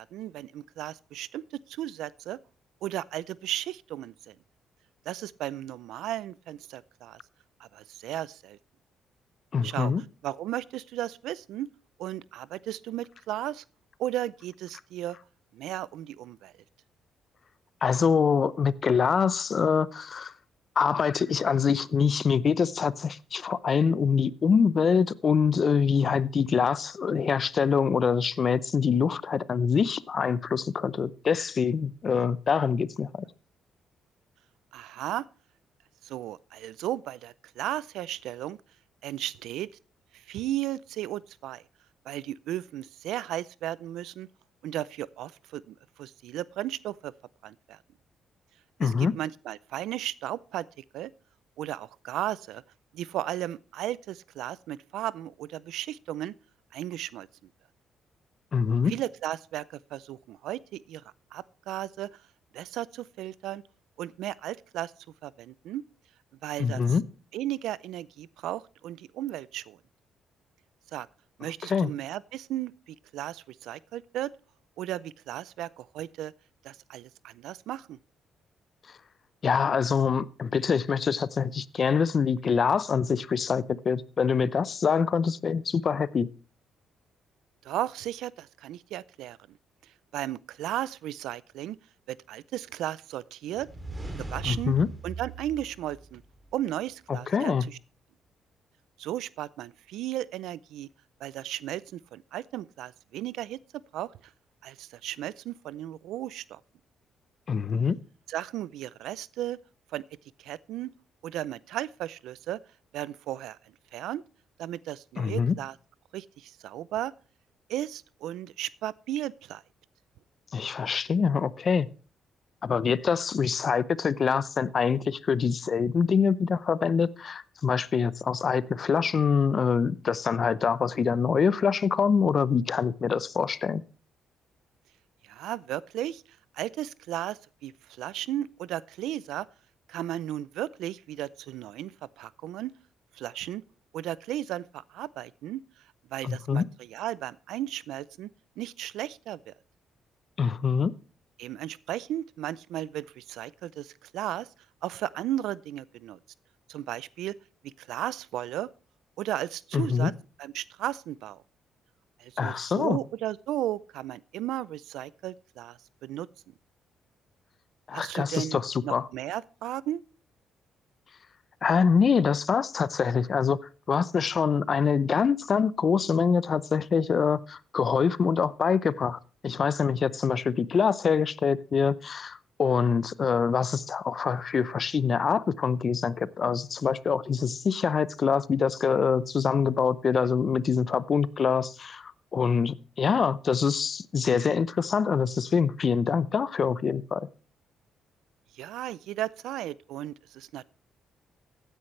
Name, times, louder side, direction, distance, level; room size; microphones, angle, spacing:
voice 1, 0.0-2.4 2.8-4.4 5.1-7.2 7.6-8.6 9.6-11.7 12.0-13.6 14.0-15.2 15.5-16.5 34.7-35.3 36.0-38.6 39.0-39.7 40.1-41.6 42.1-44.3 44.6-47.1 47.4-47.8 48.8-51.1 51.6-52.6 52.9-56.3 56.7-57.3 58.9-61.0 61.3-62.2 62.5-63.6 64.0-64.9 65.2-65.8 66.4-67.0 67.3-69.8 70.9-71.1 71.4-74.3 74.8-76.3 76.6-78.0 87.6-89.6 89.8-91.8 92.1-93.7 94.2-94.8 95.0-96.2 96.5-97.8 99.0-100.9 101.2-103.6 103.9-104.2 104.6-106.6 108.3-109.6 109.9-110.0 110.4-110.9 111.2-112.6 112.9-114.2 114.6-115.7 116.1-117.1 117.7-119.6 135.2-136.2 136.5-139.5 139.9-142.7 143.1-143.6 143.9-145.6 146.1-148.3 148.6-149.5 151.4-154.5 154.8-156.2 156.7-157.4 157.6-158.7 159.2-160.1 160.4-161.4 162.2-166.5 167.9-170.0 198.5-200.6, right 13 dB, 85° right, 0.4 m, -35 dB
voice 2, 9.5-10.0 17.8-20.3 20.8-33.1 48.8-49.1 58.5-58.9 66.6-67.0 71.6-71.9 79.4-86.3 94.4-94.9 97.1-97.7 107.5-108.0 115.2-115.5 120.5-121.9 122.6-133.8 146.2-146.6 150.4-150.9 159.7-160.1 162.4-163.0 167.9-169.1 171.6-173.6 173.9-197.3, left 6 dB, 45° left, 0.6 m, -25 dB
sound 1, 93.5-96.5, right 2 dB, 20° right, 2.7 m, -39 dB
15.5 x 9.9 x 3.2 m
cardioid pair, 90°, 0 cm